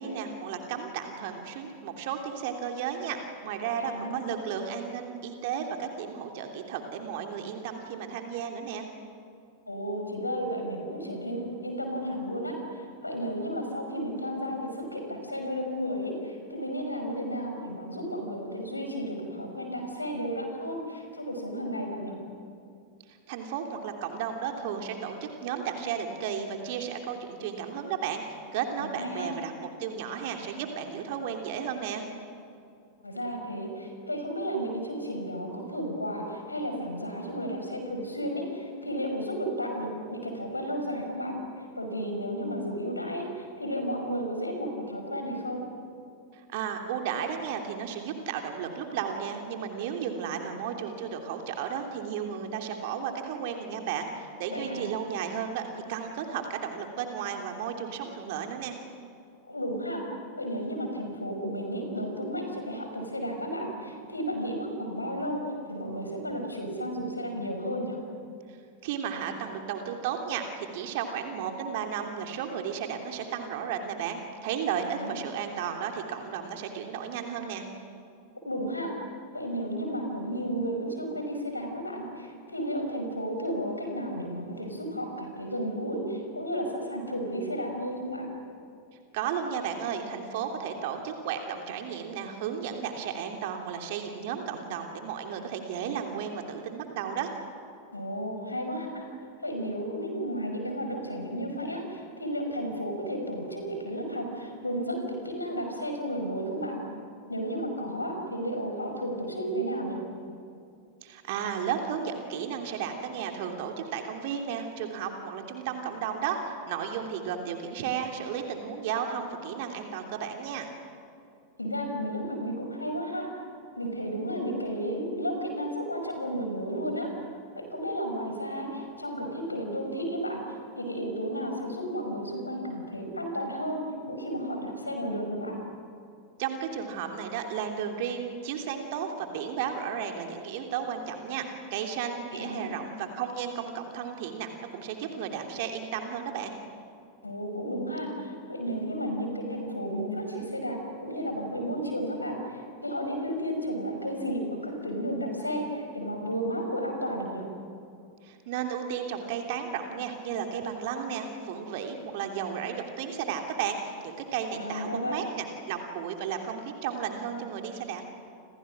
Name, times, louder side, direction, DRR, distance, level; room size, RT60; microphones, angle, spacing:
voice 1, 0.0-8.9 23.3-29.5 29.8-32.1 46.3-55.6 55.9-58.8 68.8-77.7 89.1-97.3 111.0-120.7 136.4-146.6 158.2-168.1, right 7 dB, 50° right, 4 dB, 3.1 m, -34 dB
voice 2, 3.7-4.1 9.7-22.2 28.8-29.3 33.0-45.6 54.5-54.9 59.4-60.1 60.4-68.0 74.9-75.1 78.4-79.0 79.3-88.3 97.9-106.8 107.3-110.0 121.6-123.4 123.8-127.3 127.5-135.6 142.3-142.7 147.2-157.5 164.5-165.2, equal, 80° left, 4 dB, 5.1 m, -33 dB
30.0 x 28.0 x 6.2 m, 2.5 s
figure-of-eight pair, 90°, 0 cm